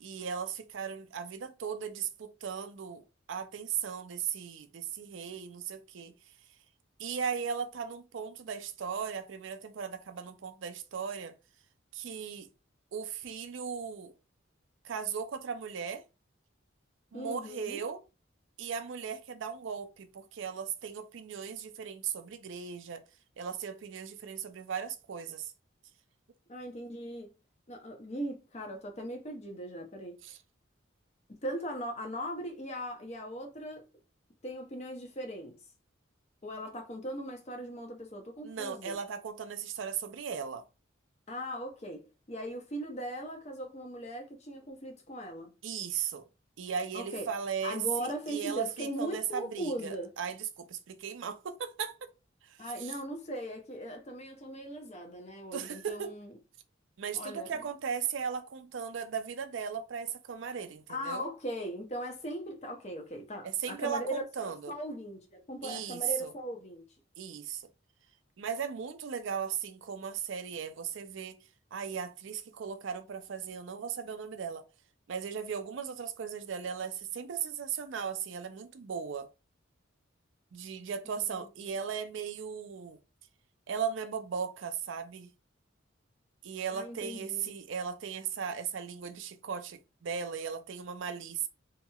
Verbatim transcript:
E elas ficaram a vida toda disputando a atenção desse, desse rei, não sei o quê. E aí ela tá num ponto da história, a primeira temporada acaba num ponto da história que o filho casou com outra mulher, Uhum. morreu, e a mulher quer dar um golpe, porque elas têm opiniões diferentes sobre igreja, elas têm opiniões diferentes sobre várias coisas. Ah, entendi. Não, ah, ih, cara, eu tô até meio perdida já, peraí. Tanto a, no- a nobre e a, e a outra têm opiniões diferentes. Ou ela tá contando uma história de uma outra pessoa? Eu tô Não, ela confusa. tá contando essa história sobre ela. Ah, ok. E aí o filho dela casou com uma mulher que tinha conflitos com ela. Isso. E aí ele Ok. Agora falece e fez sentido. Eu elas fiquei ficam muito nessa briga. confusa. Ai, desculpa, expliquei mal. Ai, não, não sei. É que eh, também eu tô meio lesada, né, hoje. Então, Mas tudo que olha. acontece é ela contando da vida dela pra essa camareira, Ah, entendeu? ok. Então é sempre. Tá, ok, ok, É tá. A sempre ela camareira só, só contando. ouvinte. A compa- a camareira só Isso, ouvinte. isso. Mas é muito legal assim como a série é. Você vê aí a atriz que colocaram pra fazer, eu não vou saber o nome dela, mas eu já vi algumas outras coisas dela. Ela é sempre sensacional, assim, ela é muito boa de, de atuação. E ela é meio. Ela não é boboca, sabe? E ela Ah, tem entendi. esse, ela tem essa, essa língua de chicote dela e ela tem uma malícia.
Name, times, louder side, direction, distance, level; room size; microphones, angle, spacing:
voice 1, 0.0-3.0 3.3-6.1 7.0-11.3 11.9-12.5 12.9-14.1 14.8-16.0 17.1-18.0 18.6-23.0 23.4-25.5 30.2-30.4 38.4-40.6 45.6-46.2 46.6-52.1 52.4-52.9 55.5-56.1 57.0-61.2 63.4-64.7 65.6-66.3 67.2-67.7 68.4-71.4 71.7-74.6 75.1-79.3 80.5-83.0 83.7-85.3 86.4-91.5, right 7 dB, 70° right, 0.4 m, -37 dB
voice 2, 17.1-17.8 26.5-27.3 27.7-30.2 31.3-33.9 34.4-35.6 36.4-39.0 41.3-45.5 46.9-47.3 47.6-50.1 52.6-56.3 57.1-57.6 60.9-66.9 81.0-81.5 86.7-87.5, equal, 35° left, 0.6 m, -39 dB
2.9 x 2.8 x 2.3 m
head